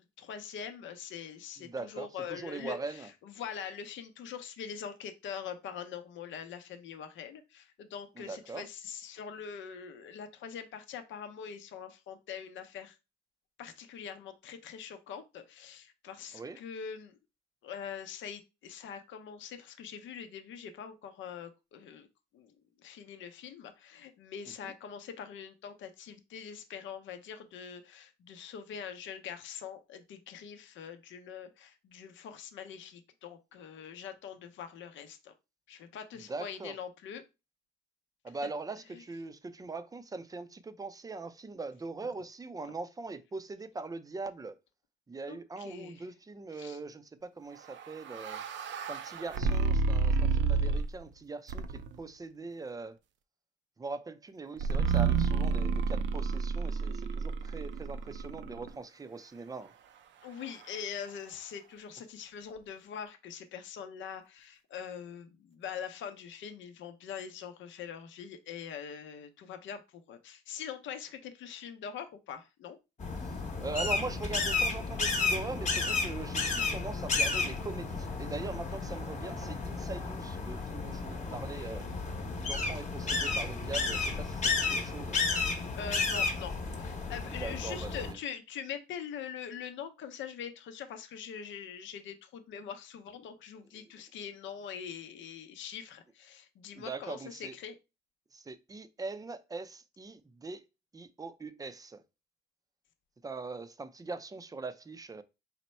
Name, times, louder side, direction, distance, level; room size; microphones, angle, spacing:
voice 1, 0.2-13.0 13.6-17.2 17.6-22.1 22.3-22.5 22.8-35.3 35.7-37.2 38.9-39.0 45.3-46.1 46.5-46.8 60.2-72.8 81.5-81.7 85.8-97.7, left 7 dB, 75° left, 0.6 m, -43 dB
voice 2, 1.6-3.1 8.2-8.7 16.3-16.6 24.6-24.7 36.1-36.7 38.2-44.6 45.1-48.4 48.9-53.0 53.8-59.7 73.2-73.3 73.6-81.9 82.4-85.2 87.3-88.2 96.7-97.5 98.3-100.6 100.9-102.0 103.2-105.2, right 3 dB, 20° right, 0.5 m, -41 dB
sound 1, 47.7-51.0 51.5-52.0 54.6-58.7, right 5 dB, 70° right, 0.5 m, -30 dB
sound 2, 73.0-88.1, left 4 dB, 35° left, 1.0 m, -32 dB
4.2 x 2.1 x 4.2 m
cardioid pair, 90°, 20 cm